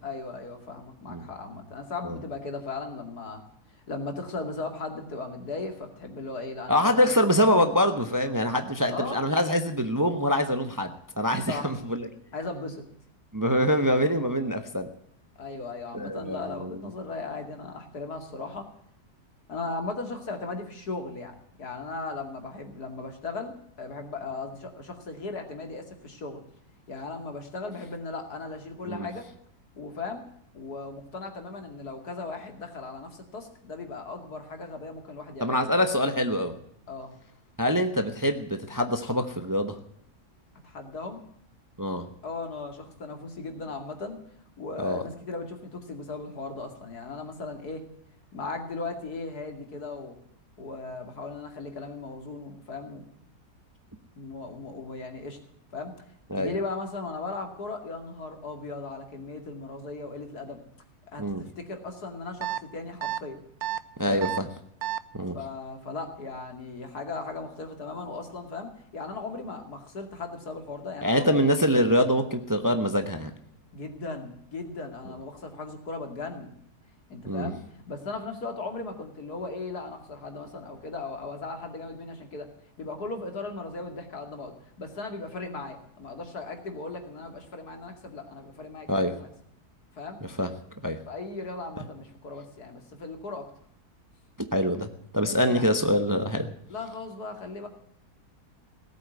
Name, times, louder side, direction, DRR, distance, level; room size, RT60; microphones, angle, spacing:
voice 1, 0.0-3.4 3.9-7.4 8.9-9.2 11.5-11.7 12.3-12.8 15.4-18.7 19.5-26.4 26.9-29.3 29.8-30.2 30.5-35.6 36.9-37.1 40.6-41.2 42.2-44.2 44.6-47.8 48.3-50.2 50.6-53.0 54.2-55.4 55.7-55.9 56.3-60.6 61.1-63.4 64.0-64.3 65.3-71.5 73.7-76.5 77.1-77.6 77.9-82.5 82.8-89.3 90.0-90.2 91.1-93.5 95.2-95.7 96.7-97.7, left 3 dB, 75° left, 5 dB, 2.9 m, -37 dB
voice 2, 6.7-12.1 13.3-14.9 15.9-16.9 28.9-29.1 35.4-36.6 37.6-39.8 41.8-42.1 44.8-45.0 56.3-56.5 61.2-61.4 64.0-64.5 65.1-65.4 71.0-73.3 77.3-77.5 88.9-89.2 90.2-90.5 90.8-91.0 94.5-96.5, equal, 15° right, 8 dB, 0.9 m, -25 dB
sound 1, 62.4-62.6 63.0-63.2 63.6-63.8 64.2-64.4 64.8-65.0, right 13 dB, 70° right, 1.2 m, -30 dB
18.0 x 8.4 x 9.2 m, 0.70 s
omnidirectional pair, 1.7 m